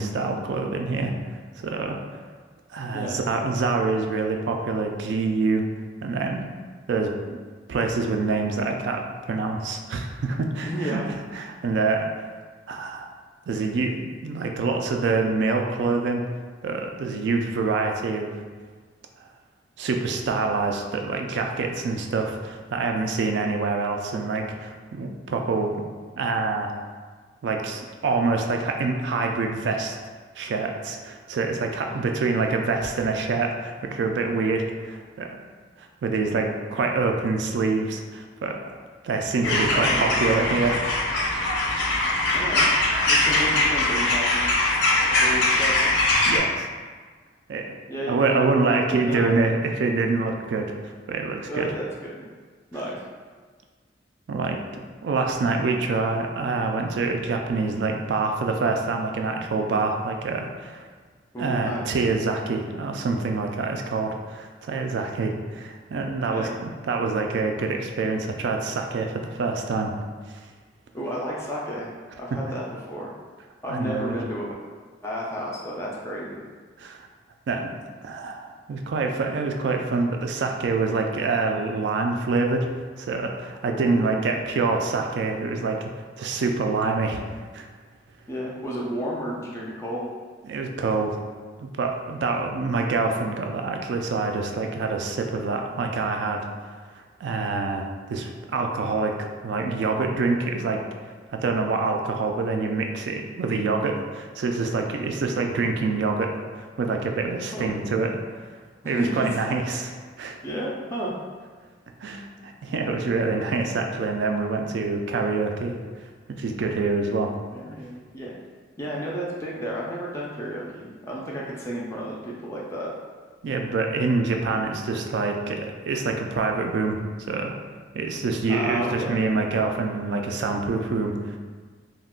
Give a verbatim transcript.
style clothing here. So uh, yeah. Zara is really popular, G U, and then there's places with names that I can't pronounce. yeah. And uh, there's a huge, like lots of the male clothing, uh, there's a huge variety of super stylized like jackets and stuff that I haven't seen anywhere else, and like proper uh, like almost like hybrid vest shirts. So it's like between like a vest and a shirt, which are a bit weird, uh, with these like quite open sleeves, but they seem to be quite popular here. Yes. It, yeah, I, wouldn't, I wouldn't let it keep doing it if it didn't look good, but it looks right, good. That's good. Nice. Like last night we tried, I uh, went to a Japanese like bar for the first time, like an actual bar, like a uh, Teiyazaki or something like that it's called. Teiyazaki. And that was that was like a good experience. I tried sake for the first time. Oh, I like sake. I've had that before. I've never been to a bathhouse, but that's crazy. Yeah, it was quite fun. It was quite fun, but the sake was like uh, lime flavored, so I didn't like get pure sake. It was like just super limey. Yeah, was it warm or did you drink it cold? It was cold, but that my girlfriend got that actually, so I just like had a sip of that. Like I had uh, this alcoholic like yogurt drink. It was like, I don't know what alcohol, but then you mix it with a yogurt, so it's just like it's just like drinking yogurt with like a bit of a sting to it. It was quite nice. Yeah. Huh. Yeah, it was really nice actually. And then we went to karaoke, which is good here as well. Yeah. Yeah, I know that's big there. I've never done karaoke. I don't think I could sing in front of those people like that. Yeah, but in Japan it's just like it's like a private room, so it's just you. Oh, it's just okay. me and my girlfriend in like a soundproof room.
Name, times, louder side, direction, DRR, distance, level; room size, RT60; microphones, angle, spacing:
voice 1, 0.0-2.0 2.7-5.7 6.0-6.4 6.9-7.4 7.7-11.0 11.3-12.1 12.7-13.1 13.5-16.2 16.6-18.4 19.8-25.7 26.2-26.7 27.4-29.9 30.4-35.4 36.0-38.6 39.0-41.3 46.2-46.7 47.5-47.7 48.1-50.7 51.1-51.7 54.3-54.6 55.0-60.8 61.4-69.9 73.7-74.1 76.8-77.0 77.5-77.8 78.0-82.7 83.0-85.9 86.2-87.7 90.4-91.2 91.6-96.4 97.2-100.8 101.3-106.3 106.6-108.1 108.8-110.4 112.0-115.7 116.4-117.3 123.4-127.5 127.9-131.4, right 3 dB, 75° right, 3 dB, 0.3 m, -26 dB
voice 2, 10.6-11.1 31.9-32.0 39.4-40.5 42.3-42.7 43.1-44.5 45.2-45.9 47.9-49.3 51.5-52.3 52.7-53.0 61.3-61.9 66.3-66.5 70.9-73.1 73.6-74.5 75.0-76.5 83.8-84.0 88.3-90.1 107.5-107.7 108.8-109.3 110.4-111.2 117.5-118.3 118.8-122.9 128.5-129.2, equal, 15° left, -4 dB, 0.3 m, -32 dB
sound 1, 39.4-46.4, left 2 dB, 85° left, 0.6 m, -22 dB
2.3 x 2.1 x 3.6 m, 1.5 s
head